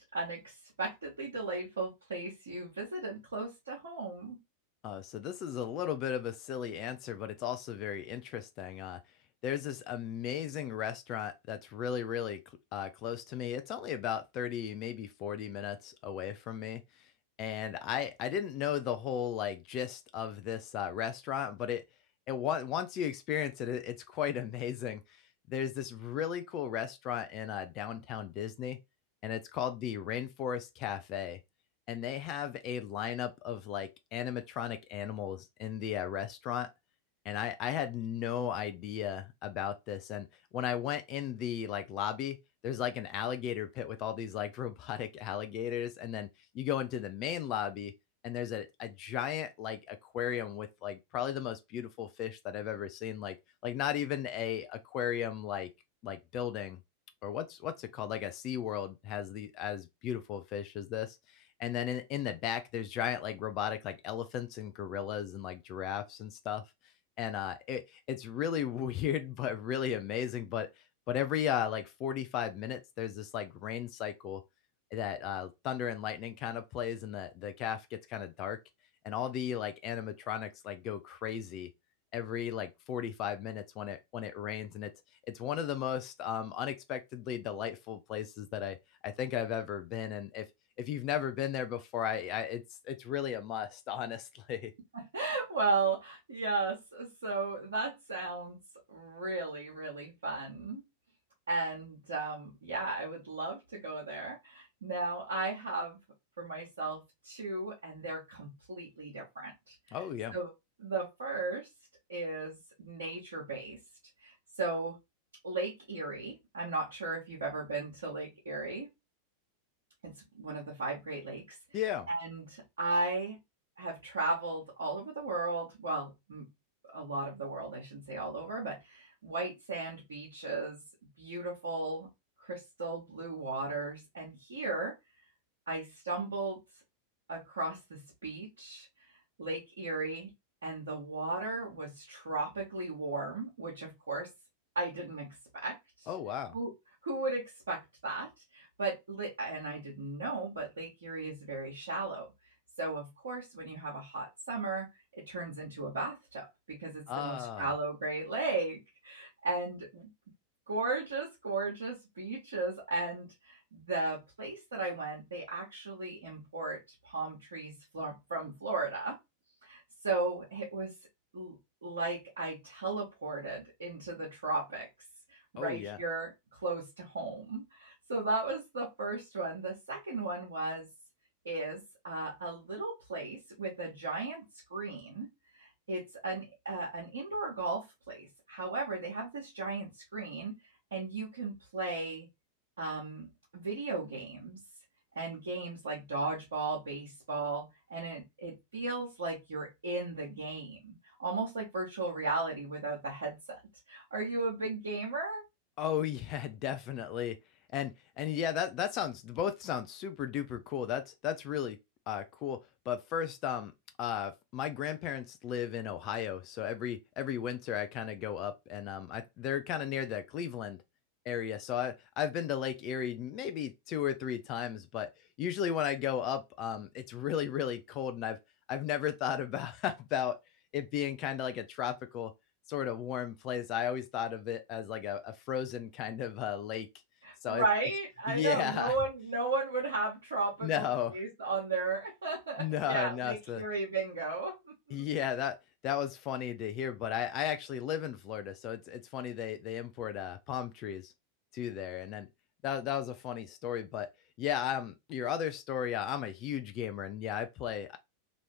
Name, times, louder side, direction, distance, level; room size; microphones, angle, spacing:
voice 1, 0.0-4.4 94.9-98.6 98.9-100.8 101.5-106.0 106.4-109.7 110.3-110.5 110.8-111.7 112.1-113.8 114.2-115.0 115.4-118.9 120.0-121.6 122.1-123.4 123.8-126.5 126.9-130.8 131.2-132.1 132.4-134.9 135.7-136.6 137.3-138.9 139.4-140.3 140.6-144.3 144.7-146.1 146.5-146.7 147.0-152.3 152.8-154.9 155.1-160.1 160.7-169.2 169.6-170.9 171.3-174.9 175.3-180.9 181.4-185.3 185.5-190.6 190.9-192.3 192.8-194.6 195.1-203.4 203.9-205.4 237.2-245.0, right 3 dB, 70° right, 1.0 m, -36 dB
voice 2, 4.8-9.0 9.4-12.4 12.7-16.8 17.4-21.8 22.3-25.0 25.5-28.8 29.2-31.4 31.9-36.7 37.2-40.3 40.5-42.4 42.6-46.3 46.5-47.9 48.2-53.4 53.6-55.7 56.0-56.8 57.2-66.6 67.2-70.7 71.1-74.4 74.9-78.6 79.0-81.7 82.1-84.9 85.3-88.8 89.0-90.5 90.8-94.7 109.9-110.4 121.7-122.1 146.1-146.6 157.1-157.7 175.6-176.0 205.8-207.4 207.7-211.8 212.1-213.7 214.0-220.8 221.3-225.1 225.4-228.4 228.7-230.4 230.7-232.3 232.7-236.9 237.4-237.6 238.3-238.9 240.6-241.2 242.6-243.6 244.9-245.6 245.8-251.1 251.5-252.3 252.6-254.1 254.4-258.0, left 10 dB, 40° left, 0.4 m, -35 dB
3.0 x 2.6 x 3.2 m
figure-of-eight pair, 90°, 0 cm